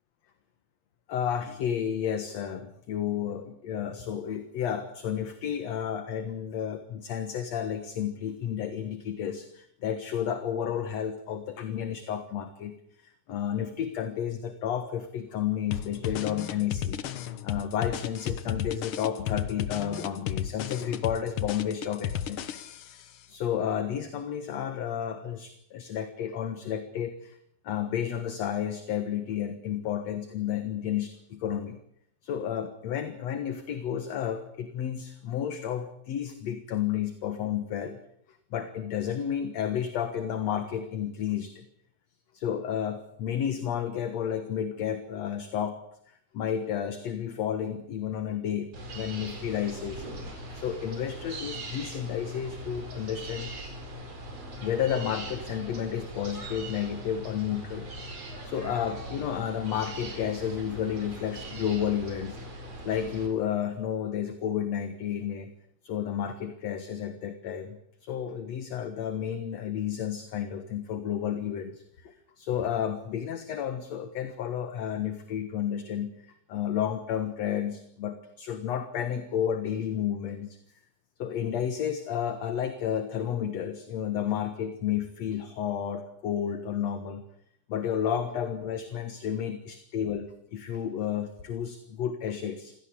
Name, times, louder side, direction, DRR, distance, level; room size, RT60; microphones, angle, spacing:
voice 1, 1.1-12.8 13.0-17.0 17.4-22.6 22.9-23.0 23.3-27.4 27.6-31.8 32.2-38.0 38.5-41.7 42.3-45.8 46.1-50.1 50.5-53.5 54.6-57.9 58.4-65.5 65.8-80.6 81.2-87.2 87.7-92.7, left 9 dB, 55° left, 9 dB, 2.4 m, -31 dB
sound 1, 15.7-23.0, left 10 dB, 85° left, 1.1 m, -33 dB
sound 2, 48.7-63.3, right 1 dB, 45° right, 5.5 m, -41 dB
26.5 x 17.0 x 8.5 m, 0.70 s
omnidirectional pair, 4.0 m